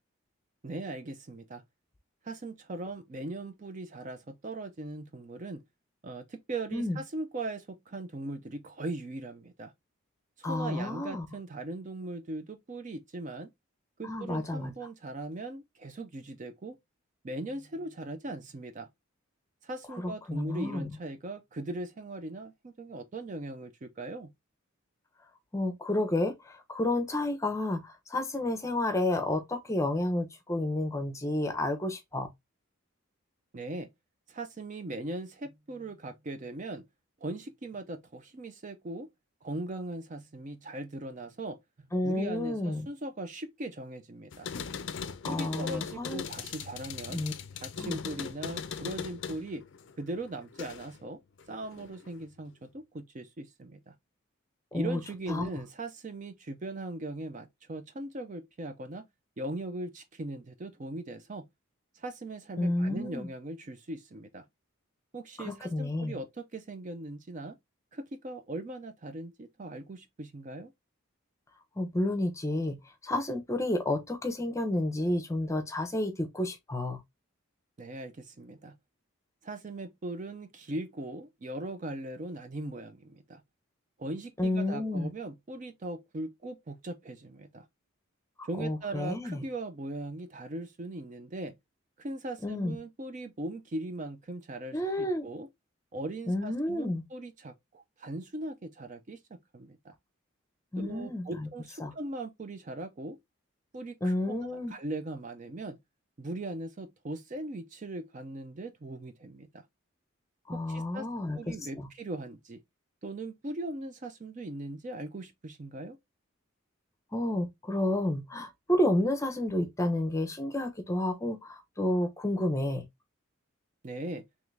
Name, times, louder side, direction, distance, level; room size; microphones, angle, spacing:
voice 1, 0.6-1.6 2.2-5.6 6.0-9.7 10.5-13.5 14.0-16.8 17.2-18.9 19.6-24.3 33.5-33.9 34.3-36.8 37.2-39.1 39.4-41.6 42.0-44.5 45.2-47.3 47.5-49.6 50.0-51.2 51.5-53.9 54.7-59.0 59.4-61.4 62.0-64.4 65.1-67.6 67.9-70.7 77.8-78.7 79.4-83.4 84.0-87.7 88.4-91.5 92.0-95.5 95.9-99.9 100.8-103.2 103.7-105.8 106.2-109.6 110.5-111.1 111.4-112.6 113.0-116.0 123.8-124.2, right 2 dB, 35° right, 0.4 m, -39 dB
voice 2, 10.4-11.3 14.0-14.7 20.0-20.9 25.5-32.3 41.9-42.9 45.2-46.2 47.1-47.3 47.8-48.0 54.7-55.0 55.3-55.5 62.6-63.3 65.4-66.2 71.8-77.0 84.4-85.1 88.4-89.4 92.4-92.8 94.7-95.3 96.3-97.0 100.7-101.5 101.8-101.9 104.0-104.7 110.5-111.9 117.1-122.8, left 1 dB, 15° left, 0.7 m, -30 dB
sound 1, 44.3-51.0 51.4-52.2, left 6 dB, 55° left, 0.4 m, -40 dB
3.7 x 3.0 x 3.2 m
head